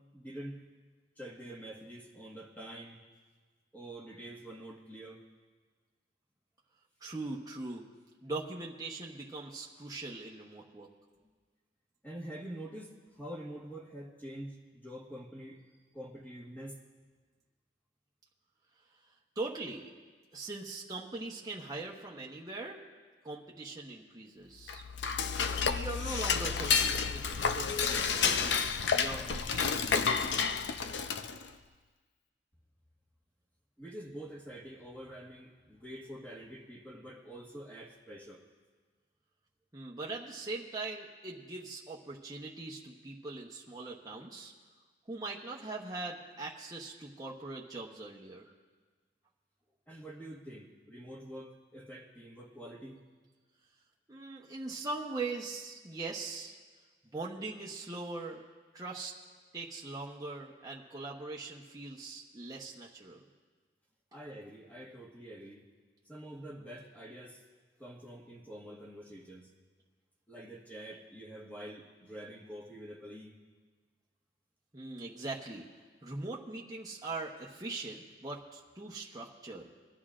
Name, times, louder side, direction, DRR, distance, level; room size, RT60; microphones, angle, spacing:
voice 1, 0.1-0.6 1.2-3.0 3.7-5.2 12.0-15.6 15.9-16.8 30.6-30.8 33.8-38.4 49.9-53.0 64.1-65.6 66.0-67.4 67.8-69.5 70.3-73.4, right 1 dB, 10° left, -1 dB, 1.4 m, -46 dB
voice 2, 7.0-7.8 8.2-10.9 19.3-19.9 20.3-22.8 23.2-24.8 25.6-28.6 28.9-30.3 39.7-44.5 45.1-48.4 54.1-56.6 57.1-58.4 58.7-59.1 59.5-63.2 74.7-75.7 76.0-79.7, right 3 dB, 20° right, -3 dB, 0.9 m, -41 dB
Dishes pots and pans / Cutlery silverware, 24.6-31.5, left 6 dB, 80° left, 0.5 m, -30 dB
22.0 x 11.5 x 2.5 m, 1.4 s
head